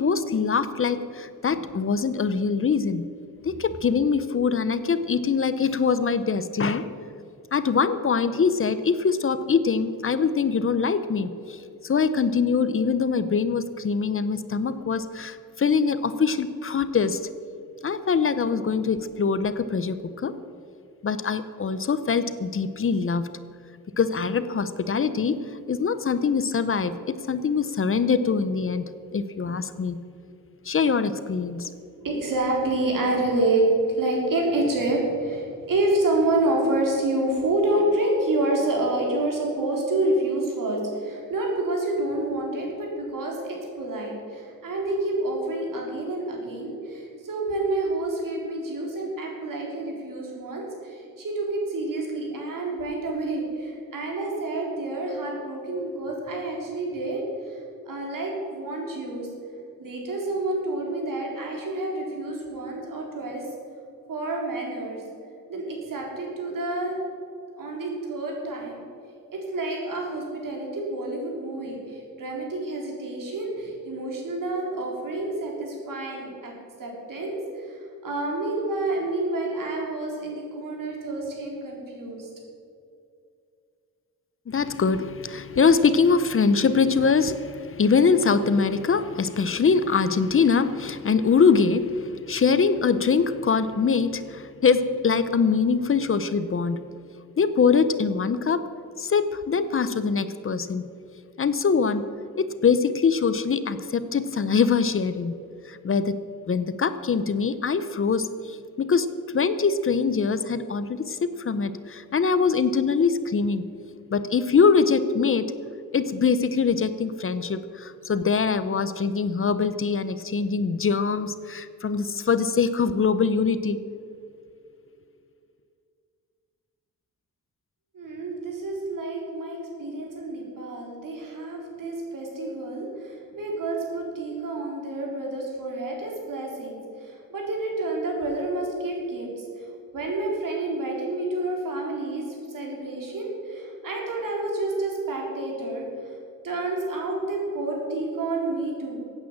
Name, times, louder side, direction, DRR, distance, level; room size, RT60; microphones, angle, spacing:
voice 1, 0.0-3.0 3.4-6.9 7.5-17.2 17.8-20.3 21.0-23.3 24.0-25.4 25.7-30.0 30.6-31.7 84.5-96.8 97.4-98.6 99.0-100.9 101.4-102.0 102.4-105.3 105.7-106.1 106.5-109.1 109.3-113.7 114.1-115.5 115.9-123.8, left 5 dB, 40° left, 12 dB, 0.7 m, -23 dB
voice 2, 32.0-59.3 59.8-63.5 64.1-65.0 65.5-67.0 67.5-68.8 69.3-76.5 76.8-82.3 127.9-139.3 139.6-139.7 139.9-145.9 146.4-149.0, right 2 dB, 75° right, -1 dB, 3.9 m, -28 dB
16.0 x 8.8 x 7.4 m, 2.4 s
wide cardioid pair, 135°, 33 cm